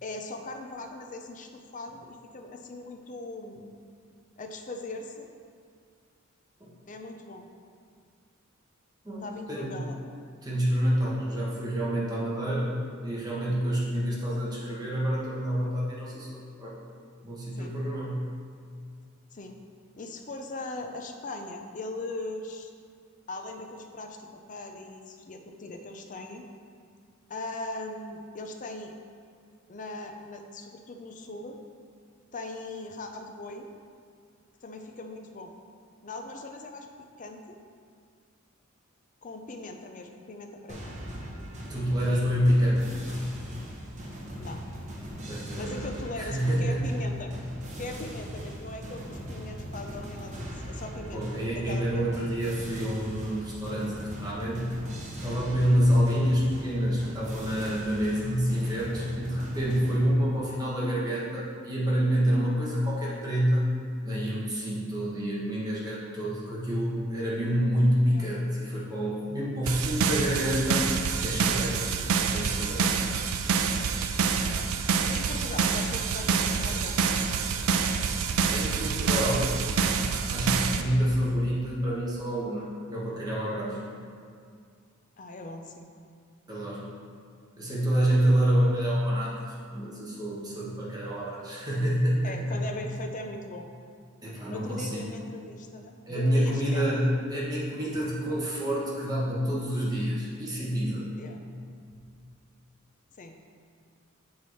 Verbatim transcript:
é só carne vaga, mas é assim estufado e fica assim muito a desfazer-se. É muito bom. Está bem tudo. Tenho de experimentar, não já fui realmente à Madeira e realmente com as comidas que estás a descrever, agora estou a dar vontade de ir ao Açores. Olha, bom sítio para ver. Sim. E se fores a, a Espanha, eles, além daqueles pratos tipo a paella e isso, e a tortilha que eles têm, um, eles têm, na, na, sobretudo no sul, têm rabo de boi, que também fica muito bom. Em algumas zonas é mais picante, com pimenta mesmo, pimenta preta. Tu toleras bem picante? Não. Mas o que eu tolero porque é a pimenta. Que é a pimenta, não é aquele pimenta padrão, é só pimenta. Ok, ainda no outro dia fui a um restaurante de ramen, estava a comer umas alminhas pequenas que estavam na, na mesa, assim verdes, e de repente foi uma para o final da garganta e aparentemente era uma coisa qualquer preta. Daí eu tossino todo e me engasguei todo, porque aquilo era mesmo muito picante e foi para o mesmo para o fim da garganta. A comida favorita para mim só há uma, que é o bacalhau à brás. Ah, é bom, sim. Adoro. Eu sei que toda a gente adora bacalhau com natas, mas eu sou a pessoa de bacalhau à brás. É, quando é bem feito é muito bom. Epá, não consigo. É a minha comida, é a minha comida de conforto que dá para todos os dias. Isso e pizza. Yeah. Sim.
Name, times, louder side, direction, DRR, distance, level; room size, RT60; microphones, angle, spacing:
voice 1, 0.0-3.7 4.4-5.3 6.9-7.5 9.2-10.0 17.5-17.7 19.3-19.6 19.9-22.7 23.3-26.4 27.3-28.9 29.7-31.6 32.3-33.7 34.6-35.5 36.0-36.9 37.2-37.6 39.2-41.0 44.4-44.6 45.5-47.3 47.8-52.2 68.1-68.3 72.0-72.1 74.5-74.7 75.0-77.2 85.2-85.9 92.2-93.7 94.5-96.9 101.2-101.4 103.2-103.4, left 2 dB, 35° left, 4 dB, 0.5 m, -40 dB
voice 2, 9.0-9.8 10.4-12.7 13.0-16.8 17.2-18.2 41.7-42.8 45.3-45.8 46.2-46.9 51.1-54.8 55.2-63.6 64.0-71.9 72.2-72.9 78.5-79.5 80.3-83.8 86.5-86.9 87.6-92.5 92.8-92.9 94.2-95.0 96.1-101.1 101.9-102.0, equal, 20° right, -6 dB, 1.4 m, -28 dB
sound 1, 40.7-60.0, equal, 35° right, 1.0 m, -40 dB
sound 2, 69.7-80.8, right 5 dB, 80° right, 0.4 m, -27 dB
7.3 x 4.7 x 4.1 m, 2.2 s
head